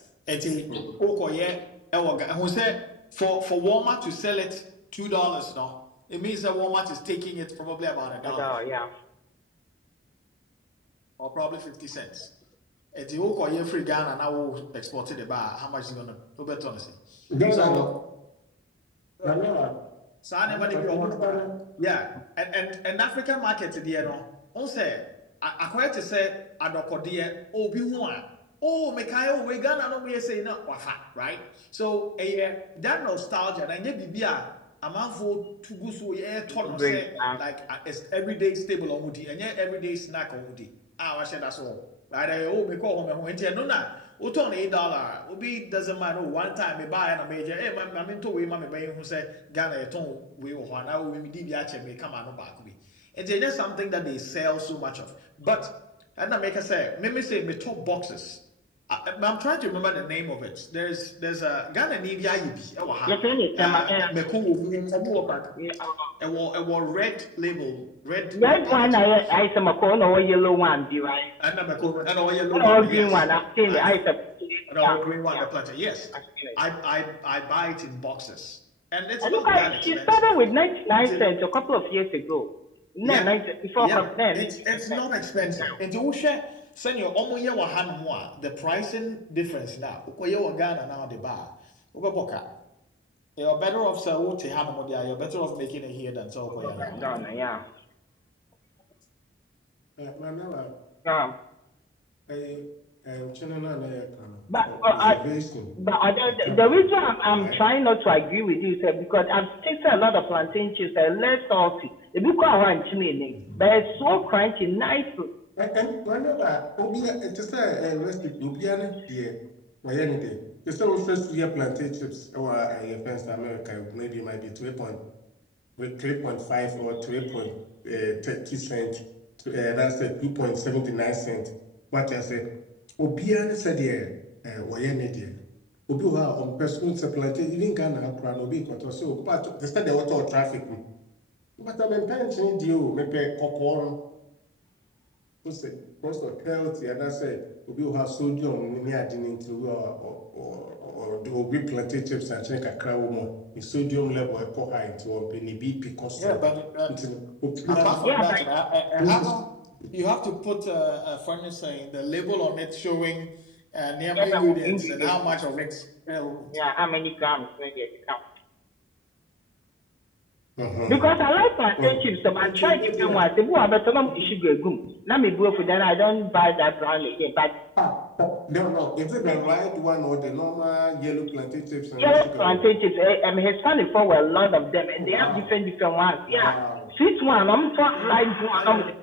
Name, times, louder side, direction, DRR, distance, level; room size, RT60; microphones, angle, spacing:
voice 1, 0.3-0.6 1.0-1.6 1.9-2.7 3.1-4.6 4.9-5.7 6.1-8.5 11.2-12.3 12.9-14.6 14.9-16.9 17.6-17.8 19.2-19.3 20.2-21.4 21.8-22.1 22.4-24.2 24.5-25.0 25.4-26.3 26.6-28.2 28.6-31.4 31.7-34.4 34.8-37.1 37.4-40.7 41.0-41.8 42.1-43.9 44.2-49.2 49.5-52.7 53.2-55.1 55.4-55.6 56.2-58.4 58.9-63.1 63.6-65.4 66.2-69.0 71.4-73.2 73.7-73.8 74.7-76.1 76.6-78.6 78.9-80.1 81.0-81.2 83.0-83.2 83.8-84.0 84.3-86.4 86.8-91.5 91.9-92.4 93.4-96.9 156.2-156.9 157.7-159.4 159.9-163.3 163.7-166.5, left 2 dB, 45° left, 4 dB, 2.0 m, -28 dB
voice 2, 8.4-8.9 36.6-37.4 63.1-64.1 65.6-66.1 68.3-71.3 72.5-74.1 74.4-75.0 75.3-75.5 76.4-76.6 79.2-82.5 82.9-83.4 83.7-85.0 85.6-85.7 96.6-97.6 101.0-101.3 104.5-105.2 105.8-115.3 158.0-158.4 164.2-165.1 166.5-168.2 170.9-174.8 175.1-177.5 182.0-186.5 186.9-188.9, left 2 dB, 20° left, 10 dB, 0.8 m, -22 dB
voice 3, 17.3-17.9 19.2-19.7 20.5-21.5 100.0-100.7 102.3-102.6 103.0-104.4 104.7-105.7 106.4-106.8 107.3-107.6 113.3-113.6 115.6-119.3 119.8-120.4 120.7-125.0 125.8-127.5 127.8-128.9 129.5-131.5 131.9-132.5 133.0-134.1 134.4-135.3 135.9-140.8 141.6-143.9 145.4-147.4 147.7-153.3 153.5-156.4 157.0-158.0 159.0-159.3 170.6-171.1 171.8-172.0 172.4-173.2 174.2-174.3 177.8-177.9 178.2-182.6 184.9-185.5 186.3-186.9 187.9-188.1 188.6-188.9, left 1 dB, 85° left, 2 dB, 2.6 m, -27 dB
21.0 x 8.2 x 5.1 m, 0.86 s
head